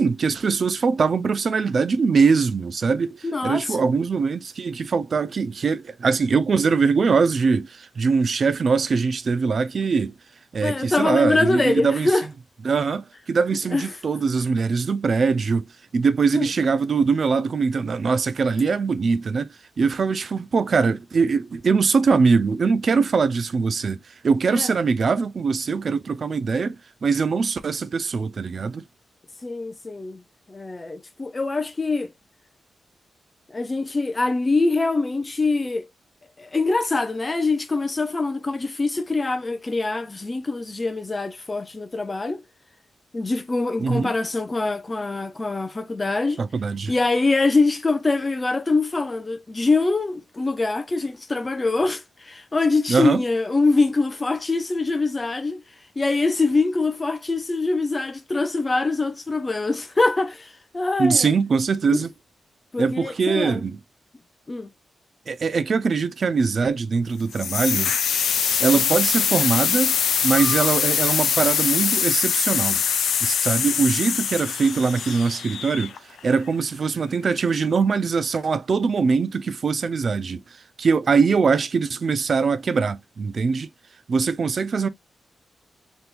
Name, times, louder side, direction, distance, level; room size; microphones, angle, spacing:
voice 1, 0.0-10.1 10.5-12.1 12.6-15.7 15.9-19.5 19.8-24.0 24.2-26.8 27.0-28.8 43.8-44.1 46.4-46.9 52.9-53.2 61.0-62.1 62.8-63.8 65.3-67.9 68.6-70.0 70.2-72.8 73.2-80.4 80.8-83.7 84.1-84.9, right 5 dB, 40° right, 0.3 m, -22 dB
voice 2, 3.2-3.9 10.6-12.3 13.7-13.9 16.3-16.5 24.5-24.7 29.4-30.2 30.5-32.1 33.5-35.9 36.4-42.4 43.1-46.4 46.9-55.6 56.0-61.3 61.9-62.0 62.7-63.6 64.5-64.7, left 3 dB, 20° left, 0.5 m, -24 dB
sound 1, 67.3-76.2, left 7 dB, 85° left, 0.5 m, -23 dB
3.4 x 3.0 x 2.4 m
wide cardioid pair, 175°, 0 cm